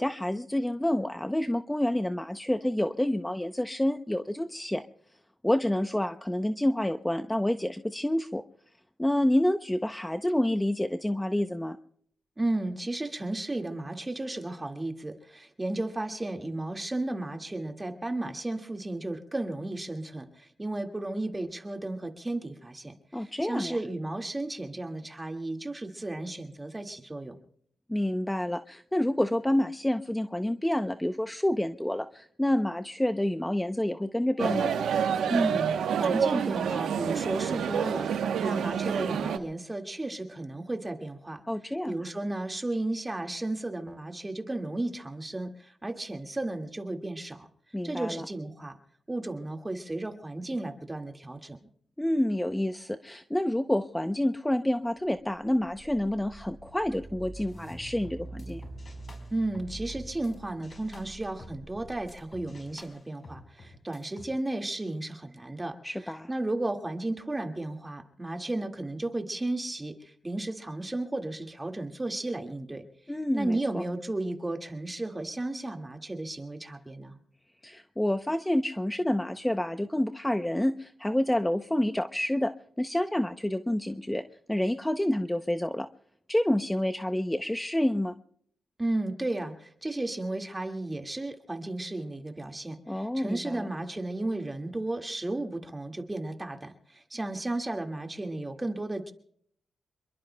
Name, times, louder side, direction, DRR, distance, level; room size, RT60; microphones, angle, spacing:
voice 1, 0.0-4.8 5.4-8.4 9.0-11.8 23.1-23.8 27.9-34.7 41.5-42.1 47.7-48.3 52.0-58.6 65.8-66.3 73.1-73.8 77.6-85.9 86.3-88.2 92.9-93.7, left 1 dB, 10° left, 9 dB, 0.6 m, -28 dB
voice 2, 12.4-27.4 35.3-41.4 41.9-47.5 47.8-48.8 49.1-51.7 59.3-65.8 66.3-69.9 70.2-72.8 73.3-77.2 88.8-99.1, right 2 dB, 20° right, 4 dB, 2.0 m, -34 dB
sound 1, 34.4-39.4, right 7 dB, 90° right, 1.0 m, -28 dB
sound 2, 54.9-62.9, right 2 dB, 35° right, 4.3 m, -46 dB
sound 3, 57.4-60.3 60.6-64.2, left 2 dB, 45° left, 4.5 m, -51 dB
26.5 x 22.5 x 2.3 m, 0.63 s
cardioid pair, 90°, 0 cm